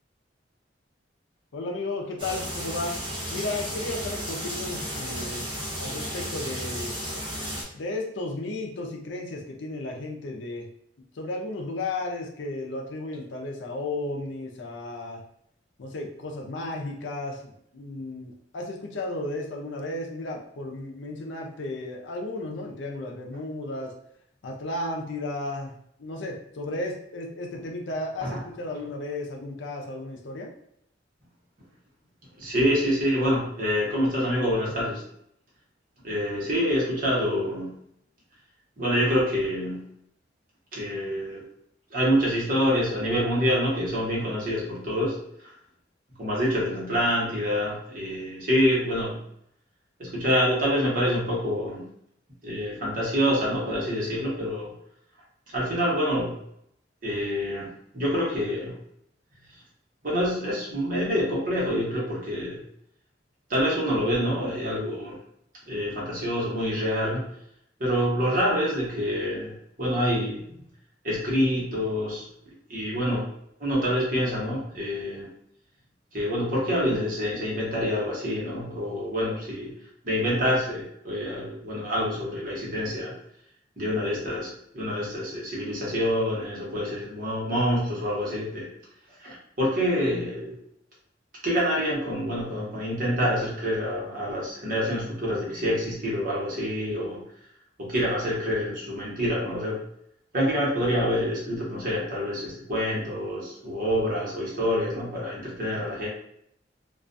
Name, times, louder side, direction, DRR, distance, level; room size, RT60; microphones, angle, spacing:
voice 1, 1.5-3.0 3.3-7.0 7.7-10.7 11.2-15.2 15.8-23.9 24.4-30.5, left 2 dB, 85° left, 1 dB, 0.5 m, -34 dB
sound 1, 2.2-7.6, equal, 25° right, 0.7 m, -33 dB
voice 2, 32.4-35.0 36.0-37.7 38.8-39.8 40.7-41.4 41.9-45.2 45.4-45.5 46.2-49.2 50.0-51.9 52.4-54.7 55.5-56.4 57.0-58.7 60.0-62.6 63.5-65.2 65.7-67.2 67.8-70.4 71.0-72.3 72.7-73.3 73.6-75.3 76.1-79.7 80.0-83.1 83.8-84.5 84.7-88.7 89.2-90.6 91.4-97.2 97.8-99.8 100.3-106.1, equal, 50° right, -5 dB, 0.9 m, -26 dB
2.3 x 2.2 x 2.5 m, 0.72 s
head